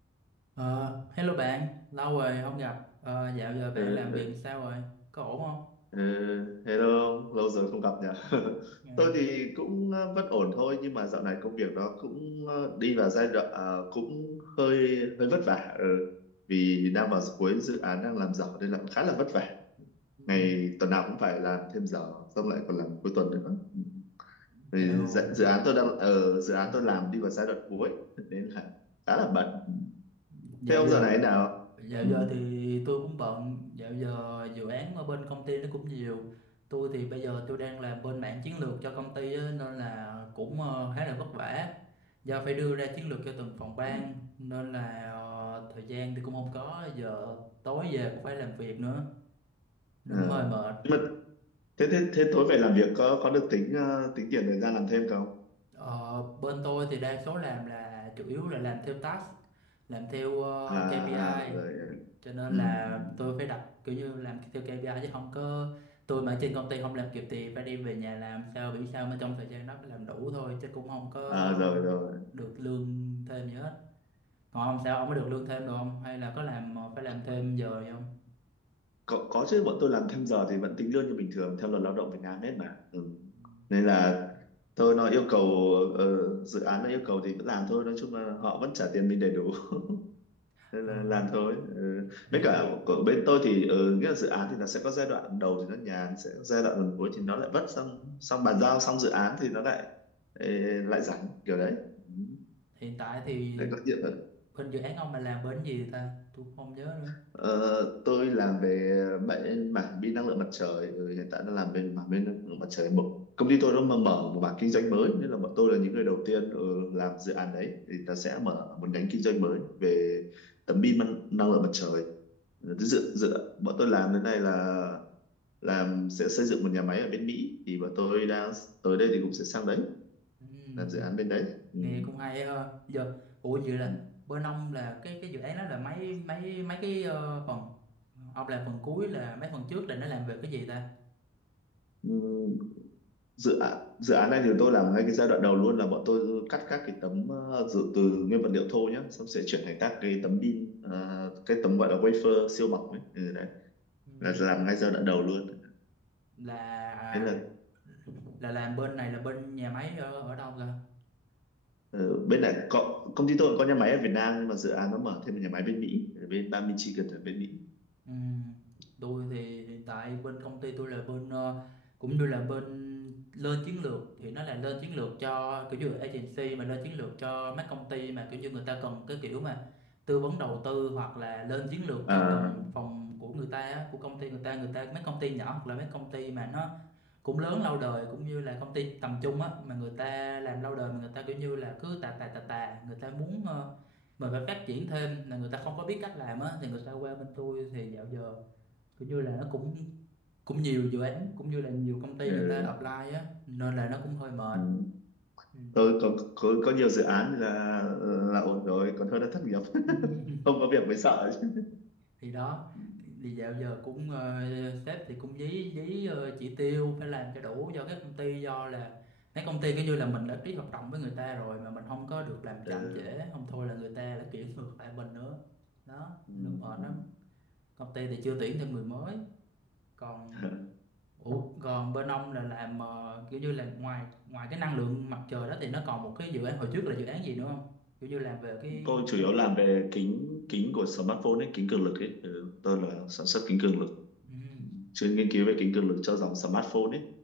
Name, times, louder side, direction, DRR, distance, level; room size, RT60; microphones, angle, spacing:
voice 1, 0.6-2.8 3.0-4.8 5.1-5.6 8.8-9.1 20.2-20.5 24.5-25.5 26.7-26.9 30.3-31.2 31.8-36.2 36.7-41.7 42.2-47.4 47.6-49.0 50.0-50.7 55.7-59.3 59.9-61.6 62.2-71.9 72.3-73.7 74.5-78.1 83.4-83.7 90.6-91.2 92.3-92.4 102.8-103.7 104.5-107.1 130.4-131.1 131.8-133.1 133.4-133.9 134.3-137.7 138.1-140.8 154.1-154.4 156.3-157.3 157.8-160.7 168.1-168.6 169.0-171.7 172.0-179.6 180.1-186.7 187.2-193.7 194.2-198.4 199.0-199.9 200.5-204.6 205.5-205.8 209.9-210.4 212.2-212.6 213.0-218.9 219.3-225.4 225.9-227.0 227.8-229.3 230.0-230.4 231.2-237.6 238.0-239.3 244.3-244.7, right 2 dB, 55° right, 5 dB, 0.8 m, -36 dB
voice 2, 3.8-4.3 5.9-8.6 9.0-16.1 16.5-19.5 20.3-24.0 24.7-28.7 29.1-29.9 30.7-31.5 32.0-32.3 43.9-44.0 50.1-50.5 50.8-51.1 51.8-55.3 60.7-62.0 62.5-63.2 71.3-72.3 79.1-83.3 83.7-84.3 84.8-90.0 90.7-99.9 100.4-101.8 102.1-102.4 103.6-104.2 107.4-113.1 113.4-120.3 120.7-122.1 122.6-125.0 125.6-129.9 130.8-132.1 133.9-134.0 142.0-142.7 143.4-153.5 154.2-155.7 157.1-157.4 161.9-167.6 182.1-182.6 202.2-202.7 204.5-204.9 205.7-210.1 210.5-211.7 212.8-212.9 222.7-223.1 226.3-227.1 230.3-230.7 238.7-243.9 244.6-247.0, left 3 dB, 65° left, 9 dB, 0.6 m, -28 dB
7.7 x 2.8 x 5.7 m, 0.64 s
head